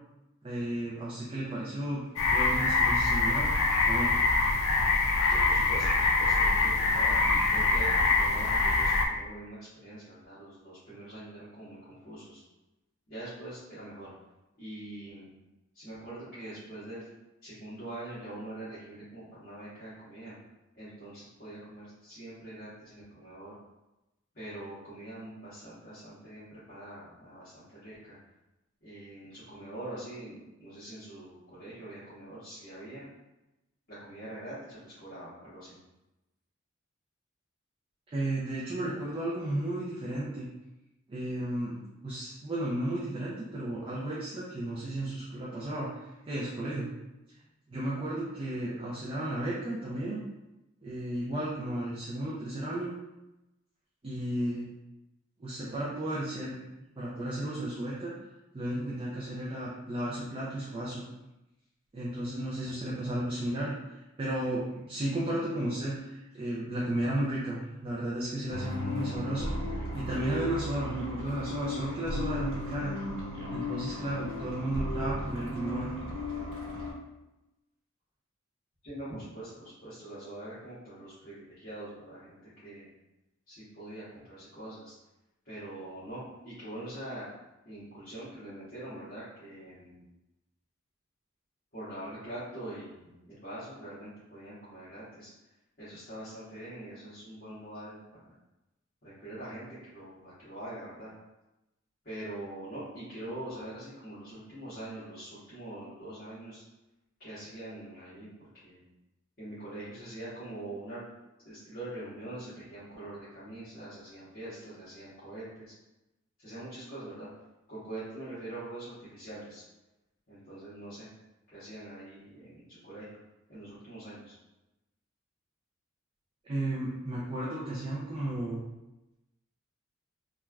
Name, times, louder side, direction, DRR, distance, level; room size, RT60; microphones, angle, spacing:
voice 1, 0.4-2.0 2.3-3.5 3.8-4.1 38.1-40.5 41.1-41.8 42.0-46.9 47.7-50.2 50.8-52.9 54.0-54.6 55.4-56.6 57.0-58.1 58.5-61.0 61.9-73.0 73.5-75.9 126.4-128.6, right 1 dB, 25° right, -6 dB, 0.4 m, -34 dB
sound 1, 2.2-9.1, left 3 dB, 90° left, 0.4 m, -24 dB
voice 2, 5.3-12.4 13.1-14.1 14.6-15.3 15.7-17.1 17.4-20.3 20.7-23.5 24.3-28.2 28.8-33.1 33.9-35.8 78.8-82.4 82.6-82.9 83.5-84.9 85.4-87.3 87.6-90.0 91.7-95.3 95.8-98.3 99.0-101.1 102.0-106.6 107.2-108.3 108.5-108.8 109.4-111.0 111.4-115.7 116.4-117.3 117.7-119.6 120.3-121.1 121.5-123.2 123.5-124.4, right 1 dB, 45° left, -14 dB, 1.1 m, -44 dB
sound 2, 68.5-76.9, left 1 dB, 85° right, 1.1 m, -35 dB
3.1 x 2.3 x 2.3 m, 0.98 s
head